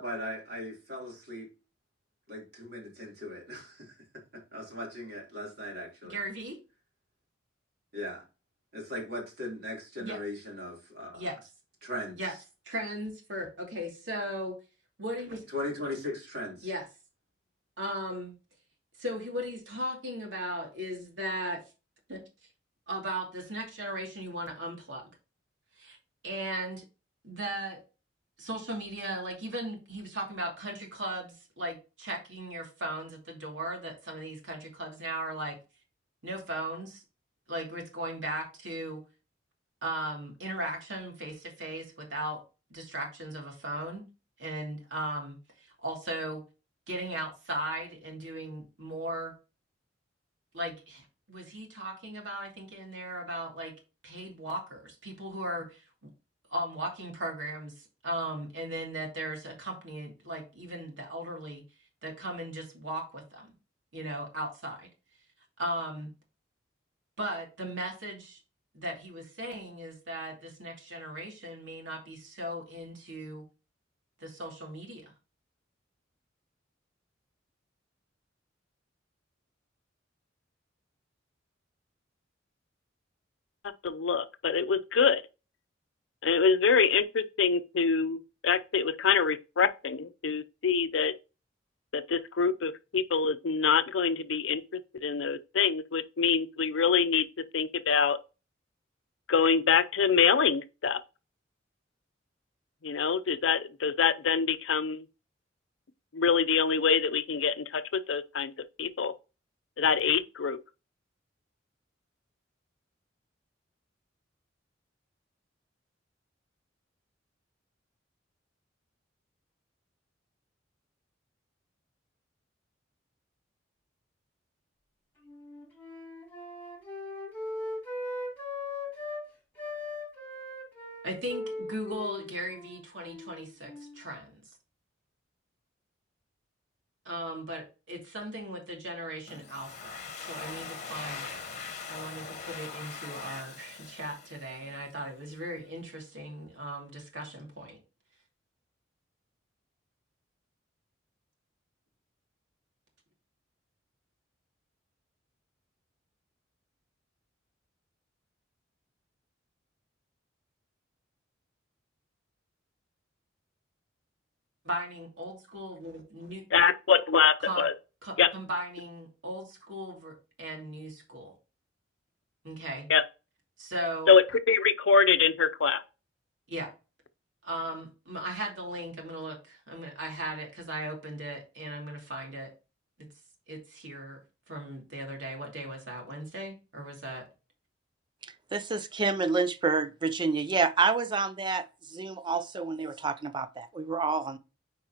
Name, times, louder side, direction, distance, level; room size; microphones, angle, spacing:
voice 1, 0.0-1.5 2.3-3.9 4.3-6.2 7.9-8.2 8.7-11.2 11.8-12.2 15.5-16.7, left 1 dB, 55° right, 3.3 m, -38 dB
voice 2, 6.0-6.6 10.0-10.2 11.1-11.3 12.2-12.3 12.7-14.6 15.0-15.4 16.6-16.9 17.8-18.3 19.0-21.6 22.1-22.2 22.9-25.0 25.8-26.0 26.2-26.8 27.2-27.8 28.4-35.6 36.2-37.0 37.5-39.0 39.8-42.4 42.7-44.0 44.4-46.4 46.9-49.3 50.5-53.7 54.0-56.1 56.5-61.6 62.0-63.5 63.9-64.9 65.6-66.1 67.2-68.4 68.7-73.4 74.2-75.1 131.0-134.3 137.0-141.4 141.9-147.8 164.6-166.4 167.4-167.6 168.0-171.4 172.4-172.9 173.6-174.1 176.5-176.7 177.4-182.5 183.5-184.2 184.5-187.3, right 1 dB, 85° right, 2.6 m, -37 dB
voice 3, 83.8-85.2 86.2-91.1 91.9-97.3 97.5-98.2 99.3-101.0 102.8-105.0 106.1-108.5 108.8-109.1 109.8-110.6 166.5-167.7 168.2-168.3 172.9-173.0 174.1-175.8, left 6 dB, 90° left, 0.6 m, -25 dB
Wind instrument woodwind instrument, 125.3-129.3 129.6-134.1, left 2 dB, 10° left, 2.5 m, -39 dB
Domestic sounds home sounds, 139.3-144.9, left 5 dB, 40° left, 1.1 m, -41 dB
voice 4, 188.2-194.4, right 4 dB, 25° right, 0.5 m, -29 dB
8.9 x 4.7 x 2.9 m
head